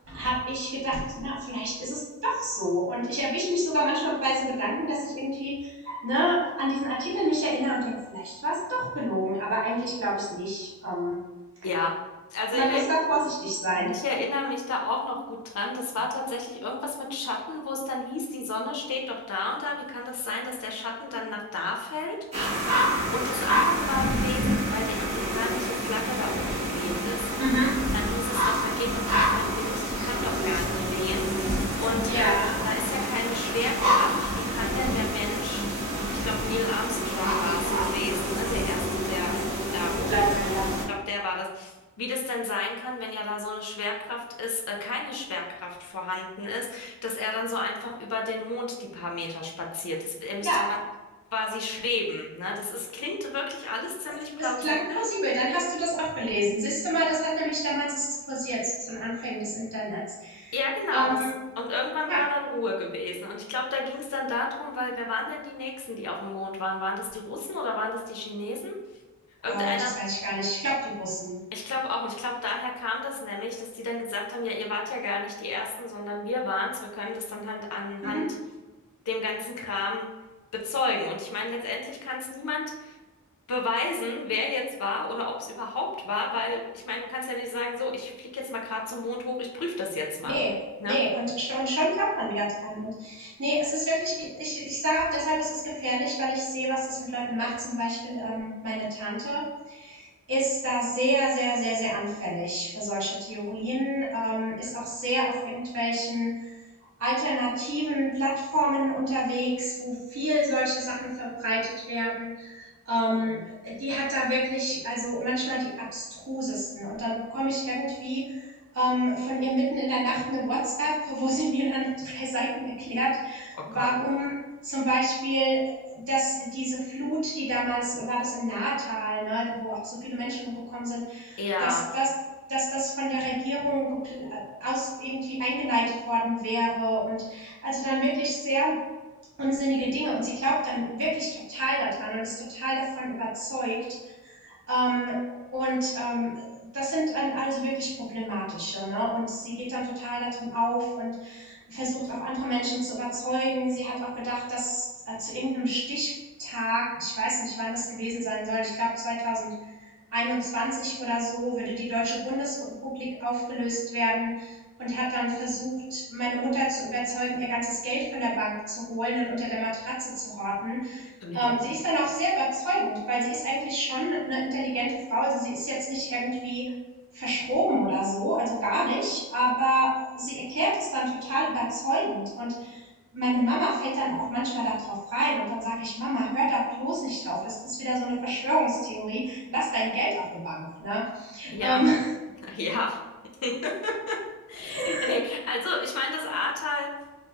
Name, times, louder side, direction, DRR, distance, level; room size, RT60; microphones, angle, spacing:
voice 1, 0.0-11.2 12.5-13.9 23.0-23.1 27.4-27.8 32.1-32.5 40.1-40.7 50.4-50.7 54.4-60.5 60.9-61.3 62.1-62.2 69.4-71.4 78.0-78.2 90.2-90.5 90.8-106.6 107.0-118.5 118.7-124.3 124.6-132.1 132.5-138.8 139.4-143.8 144.2-156.1 156.4-159.5 159.8-171.1 171.3-176.7 177.1-182.8 183.1-192.1 194.6-195.1, right 1 dB, 65° right, -6 dB, 1.5 m, -28 dB
voice 2, 12.3-12.8 13.9-22.2 22.8-27.3 27.9-32.3 32.6-35.6 36.1-40.2 40.9-50.5 51.3-55.1 60.5-61.2 61.6-68.8 69.4-69.9 71.5-78.3 79.1-80.1 80.6-83.0 83.5-86.6 86.9-90.4 90.8-91.0 113.2-113.5 123.5-123.9 131.4-131.8 171.2-171.5 191.5-191.8 192.4-193.0 193.4-194.2 194.5-196.9, left 3 dB, 85° left, 0 dB, 0.5 m, -31 dB
sound 1, 22.3-40.8, equal, 30° right, 1.0 m, -27 dB
4.4 x 2.0 x 2.8 m, 1.2 s
head